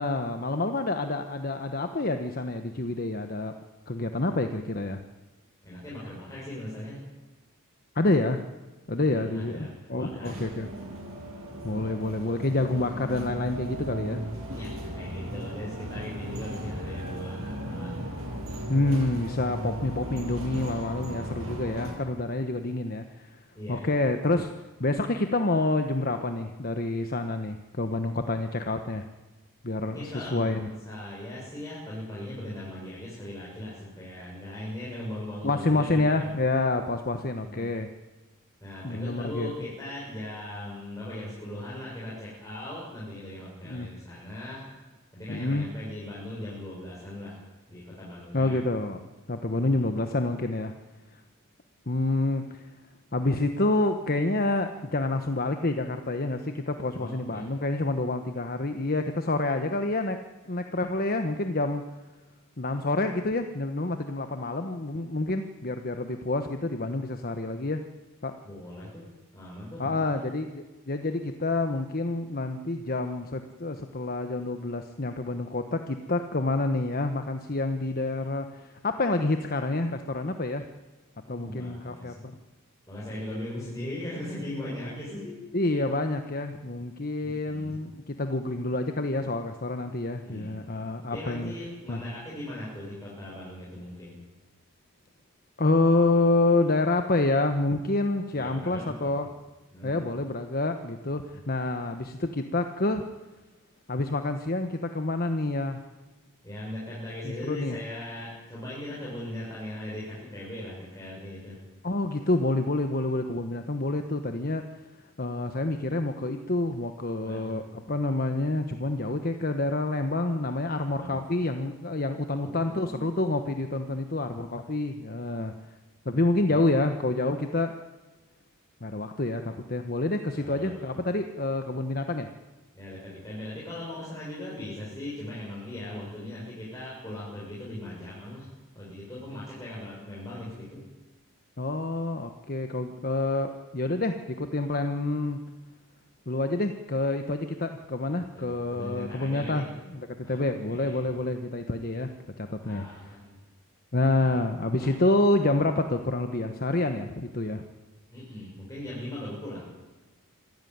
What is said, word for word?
Nah, malam-malam ada ada ada ada apa ya di sana ya di Ciwidey ya? Ada kegiatan apa ya kira-kira ya? Enaknya makan-makan sih biasanya. Ada ya? Ada ya di sini. Oh, oke okay, oke. Okay. Boleh boleh boleh kayak jagung bakar dan lain-lain kayak gitu kali ya? Hmm, bisa pop mie pop mie Indomie lalu-lalu ya, seru juga ya. Kan udaranya juga dingin ya. Iya. Oke, okay, terus besoknya kita mau jam berapa nih dari sana nih ke Bandung kotanya check outnya biar sesuai. Saya sih ya pagi-paginya begadang pagi aja sekali lagi lah supaya nggak akhirnya nggak bangun-bangun. Masin-masin ya, ya pas-pasin, oke. Okay. Nah terus baru kita jam berapa ya sepuluhan lah kita check out nanti dari hotel hmm. di sana. Nanti kan hmm. nyampe di Bandung jam dua belasan lah di kota Bandung. Oh gitu, sampai Bandung jam dua belasan mungkin ya. Hmm. Habis itu kayaknya jangan langsung balik deh Jakarta ya nggak sih, kita pos-posin di Bandung kayaknya cuma dua malam tiga hari. Iya kita sore aja kali ya naik naik travel ya, mungkin jam enam sore gitu ya, jam enam atau jam delapan malam mungkin biar biar lebih puas gitu, di Bandung bisa sehari lagi ya Kak. Boleh tuh. Ah jadi ya jadi kita mungkin nanti jam setelah jam dua belas nyampe Bandung kota kita kemana nih ya, makan siang di daerah apa yang lagi hit sekarang ya, restoran apa ya atau mungkin kafe apa? Kalau saya juga bingung sendiri kan segi banyak sih. Iya banyak ya. Mungkin kita googling dulu aja kali ya soal restoran nanti ya. Hmm. Ya uh, apa yang letaknya di mana tuh di kota Bandung itu mungkin? Eh uh, daerah apa ya? Mungkin Ciamplas atau hmm. ya boleh Braga gitu. Nah di situ kita ke habis makan siang kita kemana nih ya? Ya dekat dari situ saya coba kita ke kebun binatang yang ada di K T B lah. Oh gitu, boleh boleh boleh boleh kebun binatang boleh tuh. Tadinya uh, saya mikirnya mau ke itu, mau ke hmm. apa namanya, cuman jauh kayak ke daerah Lembang, namanya Armor Coffee yang yang hutan-hutan tuh seru tuh ngopi di hutan-hutan itu Armor Coffee. Uh, tapi mungkin jauh ya, kalau jauh kita nggak ada waktu ya takutnya. Boleh deh ke situ aja. Apa tadi uh, kebun binatang ya? Ya kita nanti kalau mau kesana juga bisa sih, cuma emang dia waktunya nanti kita pulang dari itu lima jam. Kalau di itu tuh macet kayak Lembang di situ. Oh oke, okay. Kalau uh, ya udah deh ikutin plan lu aja deh, ke itu aja kita ke mana ke kebun binatang dekat T T B. Boleh boleh boleh kita itu aja ya, kita catat nih. Nah habis itu jam berapa tuh kurang lebih ya, seharian ya itu ya? Hmm, mungkin jam lima baru pulang.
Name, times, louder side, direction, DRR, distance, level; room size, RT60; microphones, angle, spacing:
voice 1, 0.0-3.5 3.9-5.0 7.9-8.4 8.9-10.7 11.6-14.2 18.7-23.4 23.7-24.5 24.8-29.1 29.6-30.7 35.4-37.9 38.8-39.5 43.6-43.9 45.3-45.7 48.3-50.7 51.9-52.7 53.1-60.2 60.5-61.8 62.6-67.8 68.2-68.3 69.8-80.7 81.3-82.3 85.5-91.5 91.9-92.0 95.6-99.3 99.8-103.1 103.9-105.8 107.2-107.8 111.8-114.7 115.2-117.6 117.9-125.5 126.0-127.7 128.8-132.3 141.6-145.4 146.3-149.7 149.9-152.1 152.4-152.9 153.9-157.6, left 2 dB, 45° left, 7 dB, 1.2 m, -28 dB
voice 2, 5.6-7.0 9.1-10.4 14.5-18.0 21.9-22.1 23.6-23.9 29.8-36.3 37.4-37.7 38.6-44.7 45.1-47.4 47.7-48.6 49.6-50.0 56.9-57.4 68.4-69.0 69.3-70.2 81.2-82.1 82.9-85.3 87.4-87.8 90.2-94.2 98.3-99.2 99.7-100.0 106.4-111.6 117.2-117.6 120.9-121.2 122.4-123.0 130.3-131.0 132.7-138.5 138.8-140.8 148.3-149.7 150.2-150.4 150.7-151.1 152.6-153.4 154.8-154.9 158.1-159.7, left 1 dB, 15° left, -6 dB, 7.0 m, -39 dB
sound 1, 10.2-21.9, equal, 75° right, 7.6 m, -36 dB
26.5 x 16.0 x 9.5 m, 1.2 s
head